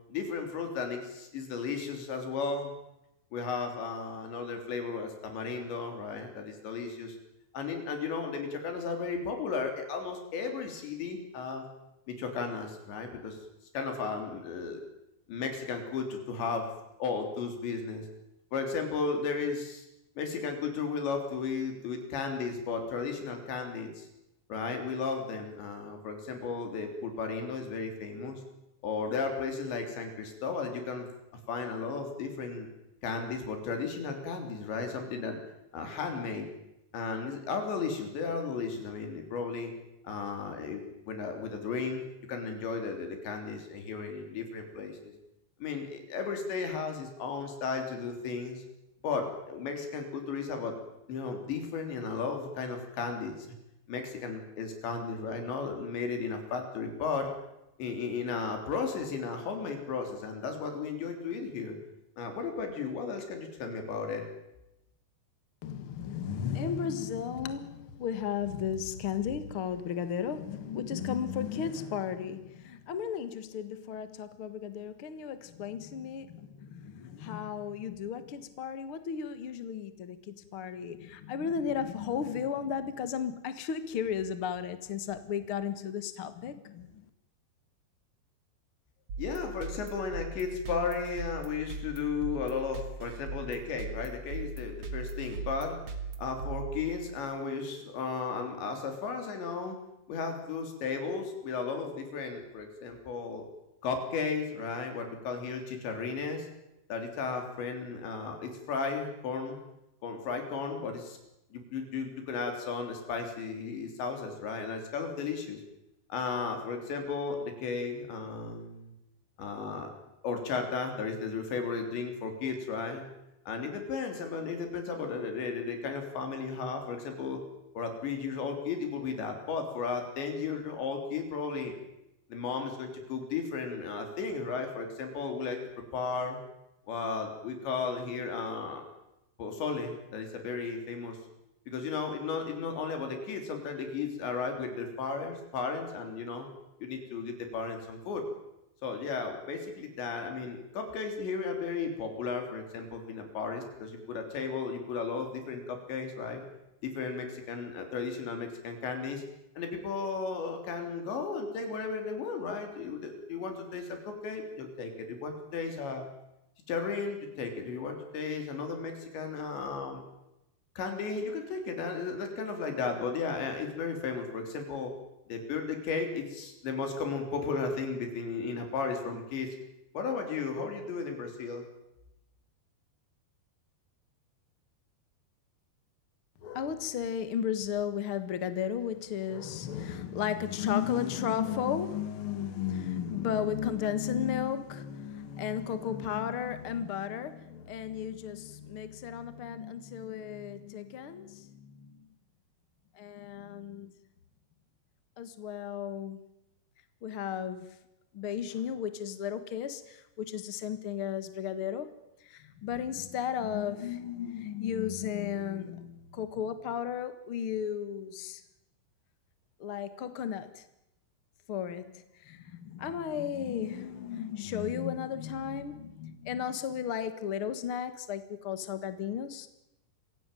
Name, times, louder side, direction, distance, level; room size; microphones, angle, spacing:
voice 1, 0.1-2.7 3.3-7.2 7.5-11.7 12.1-13.4 13.7-14.8 15.3-16.7 17.0-18.1 18.5-19.8 20.2-24.1 24.5-28.4 28.8-31.1 31.5-32.7 33.0-35.4 35.7-36.5 36.9-39.7 40.0-45.1 45.6-48.6 49.0-50.8 51.1-53.5 53.9-57.3 57.8-61.8 62.2-64.2 89.2-95.8 96.2-99.8 100.1-103.4 103.8-106.5 106.9-109.6 110.0-111.2 111.5-115.6 116.1-118.9 119.4-119.9 120.2-123.0 123.5-127.4 127.8-131.7 132.3-135.6 135.9-136.4 136.9-138.8 139.4-141.2 141.7-146.5 146.8-148.3 148.8-156.4 156.8-159.2 159.6-166.0 166.7-170.0 170.8-174.9 175.3-179.6 179.9-181.7, left 5 dB, 85° left, 5.8 m, -34 dB
voice 2, 65.6-87.0 186.4-202.0 202.9-203.9 205.2-206.2 207.0-207.8 208.1-211.9 212.2-218.4 219.6-220.6 221.5-221.9 222.2-229.5, left 8 dB, 60° left, 1.4 m, -34 dB
sound 1, 89.1-97.3, right 3 dB, 40° right, 2.5 m, -40 dB
26.0 x 16.5 x 9.2 m
omnidirectional pair, 5.0 m